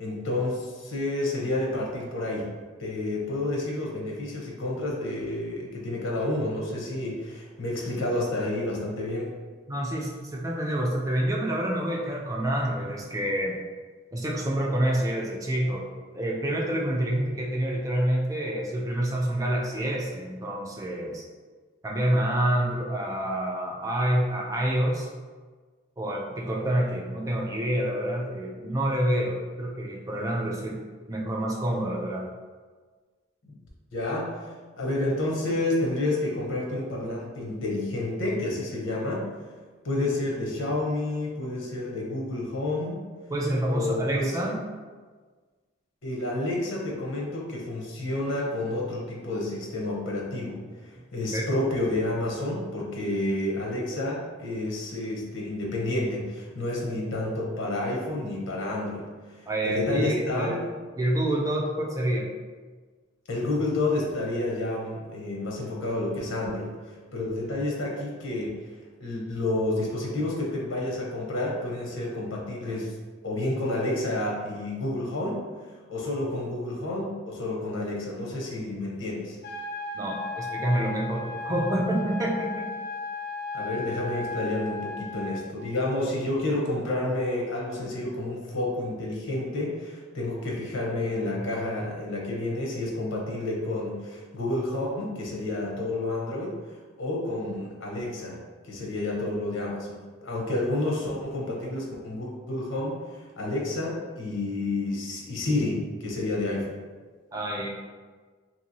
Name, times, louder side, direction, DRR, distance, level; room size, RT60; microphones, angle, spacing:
voice 1, 0.0-2.5 2.8-9.3 33.9-34.5 34.8-39.3 39.8-43.0 43.7-44.5 46.0-59.0 59.4-60.6 63.3-68.6 69.0-72.9 73.2-75.4 75.9-79.4 83.5-96.6 97.0-106.7, left 2 dB, 85° left, -2 dB, 0.7 m, -30 dB
voice 2, 9.7-13.6 14.1-15.9 16.1-21.2 21.8-25.1 26.0-30.8 31.1-32.3 43.3-44.6 51.3-51.5 59.5-60.6 61.0-62.3 79.9-82.7 107.3-107.7, right 1 dB, 15° right, -1 dB, 0.3 m, -27 dB
sound 1, 79.4-85.4, left 3 dB, 50° left, 0.4 m, -35 dB
2.8 x 2.7 x 2.6 m, 1.4 s
head